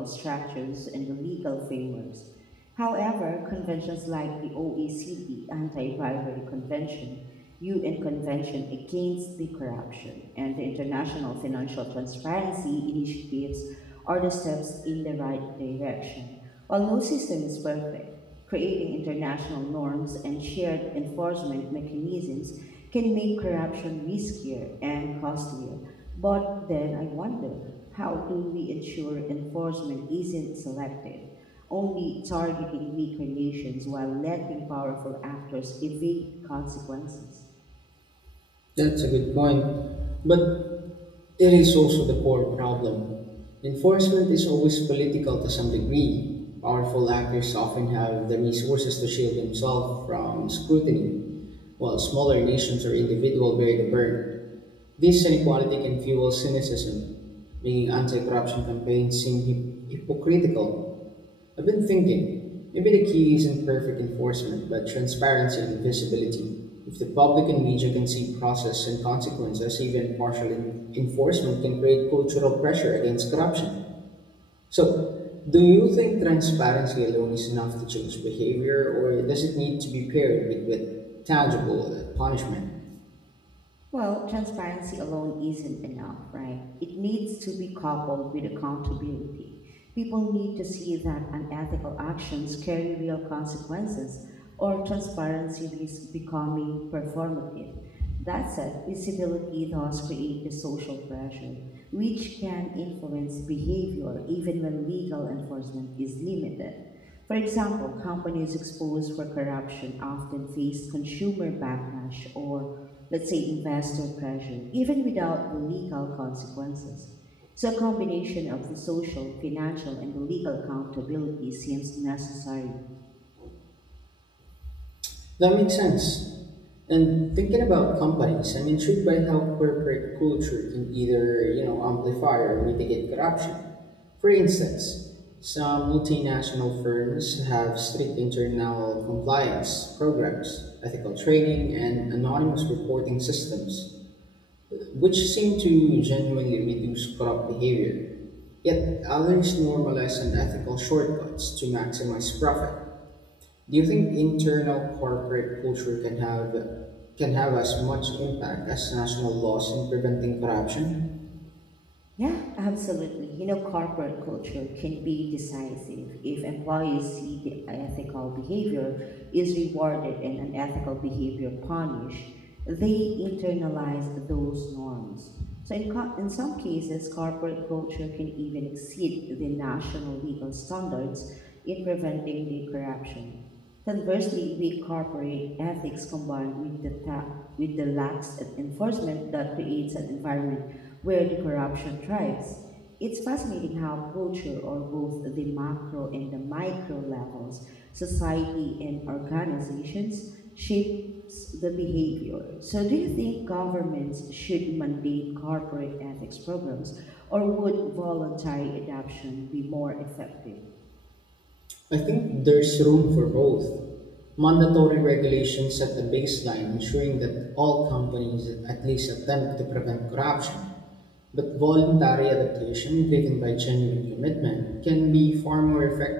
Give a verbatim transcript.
structures and the legal frameworks. However, conventions like the O E C D Anti-Bribery Convention, U N Convention Against the Corruption, and the International Financial Transparency Initiatives are the steps in the right direction. While no system is perfect, creating international norms and shared enforcement mechanisms can make corruption riskier and costlier. But then I wonder, how do we ensure enforcement isn't selective, only targeting weaker nations while letting powerful actors evade consequences? That's a good point. But it is also the core problem. Enforcement is always political to some degree. Powerful actors often have the resources to shield themselves from scrutiny, while smaller nations or individuals bear the burden. This inequality can fuel cynicism, making anti-corruption campaigns seem hip- hypocritical. I've been thinking, maybe the key isn't perfect enforcement, but transparency and visibility. If the public and media can see process and consequences, even partial en- enforcement can create cultural pressure against corruption. So, do you think transparency alone is enough to change behavior, or does it need to be paired with, with tangible uh, punishment? Well, transparency alone isn't enough, right? It needs to be coupled with accountability. People need to see that unethical actions carry real consequences, or transparency risks becoming performative. That said, visibility thus creates the social pressure, which can influence behavior even when legal enforcement is limited. For example, companies exposed for corruption often face consumer backlash or, let's say, investor pressure, even without the legal consequences. So a combination of the social, financial, and the legal accountability seems necessary. That makes sense. And thinking about companies, I'm intrigued by how corporate culture can either, you know, amplify or mitigate corruption. For instance, some multinational firms have strict internal compliance programs, ethical training, and anonymous reporting systems, which seem to genuinely reduce corrupt behavior. Yet others normalize unethical shortcuts to maximize profit. Do you think internal corporate culture can have can have as much impact as national laws in preventing corruption? Yeah, absolutely. You know, corporate culture can be decisive. If employees see the ethical behavior is rewarded and unethical behavior punished, they internalize those norms. So, in, co- in some cases, corporate culture can even exceed the national legal standards in preventing the corruption. Conversely, weak corporate ethics combined with the, ta- with the lax enforcement that creates an environment where the corruption thrives. It's fascinating how culture, or both the macro and the micro levels, society and organizations, shapes the behavior. So, do you think governments should mandate corporate ethics programs, or would voluntary adoption be more effective? I think there's room for both. Mandatory regulations set the baseline, ensuring that all companies at least attempt to prevent corruption. But voluntary adaptation, driven by genuine commitment, can be far more effective.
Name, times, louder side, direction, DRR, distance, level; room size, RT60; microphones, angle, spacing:
voice 1, 0.0-2.2 2.8-7.2 7.6-16.3 16.7-18.0 18.5-25.8 26.2-27.6 27.9-31.2 31.7-37.4 83.9-86.6 86.9-96.0 96.3-101.6 101.9-106.7 107.0-112.7 113.1-117.1 117.6-122.7 162.2-175.3 175.7-183.4 183.9-187.2 187.6-192.6 193.0-200.2 200.6-200.8 201.3-210.6, equal, 15° right, -2 dB, 2.3 m, -31 dB
voice 2, 38.8-39.7 40.2-40.5 41.4-43.0 43.6-46.2 46.6-51.1 51.8-54.2 55.0-57.0 57.6-59.6 59.9-60.7 61.6-62.3 62.7-66.5 66.8-70.6 70.9-73.7 74.7-75.0 75.4-80.8 81.3-82.6 98.0-98.1 123.4-123.5 125.0-125.1 125.4-126.2 126.9-133.6 134.2-135.0 135.4-143.8 144.7-148.0 148.6-152.7 153.7-156.7 157.2-160.9 211.9-213.7 214.4-220.6 221.3-226.1, right 1 dB, 30° right, 5 dB, 3.1 m, -23 dB
22.0 x 16.0 x 8.4 m, 1.3 s
head